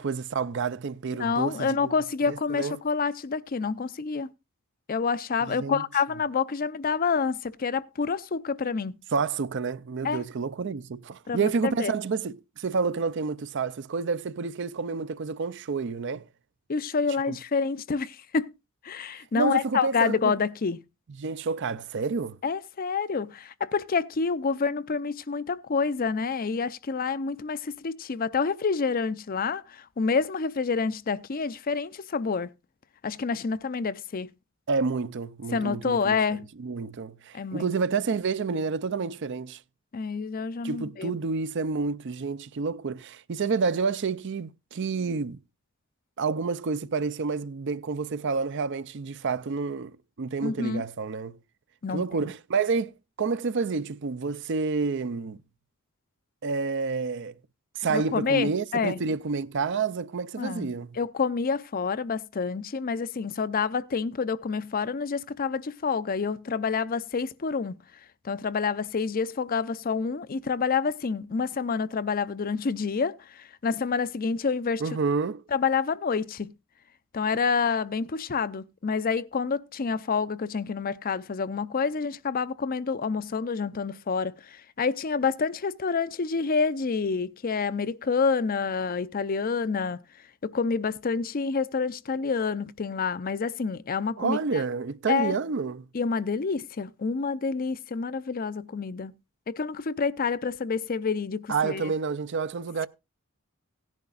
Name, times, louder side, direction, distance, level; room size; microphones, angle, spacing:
voice 1, 0.0-1.9 2.3-2.7 5.5-5.8 9.1-16.3 17.3-17.4 19.4-20.3 21.2-22.4 34.7-36.2 36.6-39.6 40.6-45.4 46.2-49.9 50.2-51.4 51.9-55.4 56.4-57.3 57.8-61.0 74.8-75.4 94.2-95.9 101.5-102.9, right 4 dB, 60° right, 0.5 m, -29 dB
voice 2, 1.2-4.3 4.9-9.0 10.0-10.2 11.3-11.9 16.7-18.5 18.8-20.8 22.4-32.5 33.0-34.3 35.5-36.4 37.3-37.7 39.9-41.1 50.4-50.8 51.8-52.0 57.9-59.1 60.4-67.8 68.2-74.8 75.5-76.5 77.1-90.0 90.4-94.6 95.1-95.4 95.9-99.1 99.5-101.9, left 5 dB, 45° left, 0.5 m, -28 dB
17.0 x 10.5 x 2.4 m
head